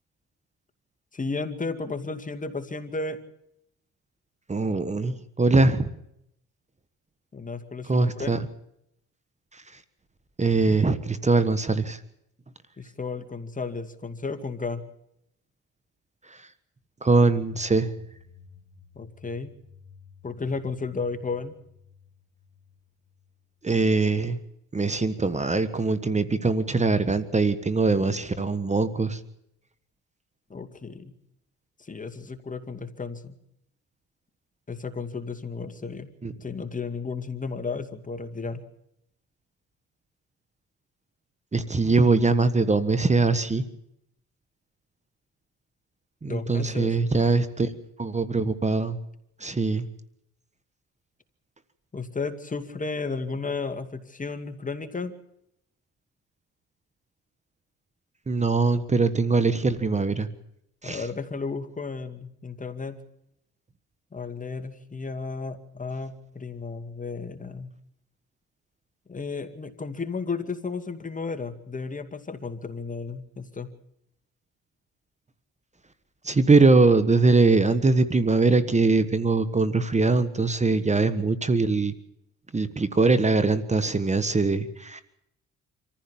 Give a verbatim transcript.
Siguiente, para pasar al siguiente paciente. Uy, hola, Buenas, ¿cuál es su ¿cómo nombre? está? Eh, Cristóbal González. Cristóbal González, ¿con C o con K? Con C. Ok. ¿Por qué es la consulta hoy, joven? Eh, me siento mal, como que me pica mucho la garganta y tengo demasiados mocos. Ok. Sí, eso se cura con descanso. Esta consulta es un lugar serio. Mm, Si no tiene ningún síntoma grave, se puede retirar. Es que llevo ya más de dos meses así, Dos meses. entonces ya estoy un poco preocupado. Sí, ¿Usted sufre de alguna afección crónica? no, pero tengo alergia al primavera. A ver, déjalo busco en internet. Alergia a primavera. Eh, me confirman que ahorita estamos en primavera. Debería pasar cuando termine esto. Sí, pero desde antes de primavera que vengo con resfriado, entonces ya es mucho y el, el picor en la garganta se me hace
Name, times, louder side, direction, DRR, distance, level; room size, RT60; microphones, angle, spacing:
voice 1, 1.1-3.2 7.3-8.4 12.8-14.8 19.0-19.5 20.2-21.5 30.5-31.1 31.8-33.4 34.7-36.1 36.4-38.6 46.3-47.0 51.9-55.1 60.8-63.0 64.1-67.7 69.1-73.7, left 4 dB, 25° left, 8 dB, 2.3 m, -33 dB
voice 2, 4.5-5.9 7.9-8.4 10.4-12.0 17.0-17.9 23.6-24.4 24.7-29.2 36.2-36.3 41.5-43.6 46.2-47.7 48.0-49.0 49.4-49.8 58.3-60.3 60.8-61.0 76.2-81.9 82.5-85.0, right 3 dB, 25° right, 13 dB, 1.5 m, -22 dB
sound 1, 17.3-23.9, left 5 dB, 55° right, 7.6 m, -52 dB
26.5 x 15.0 x 7.3 m, 0.77 s
cardioid pair, 90°, 30 cm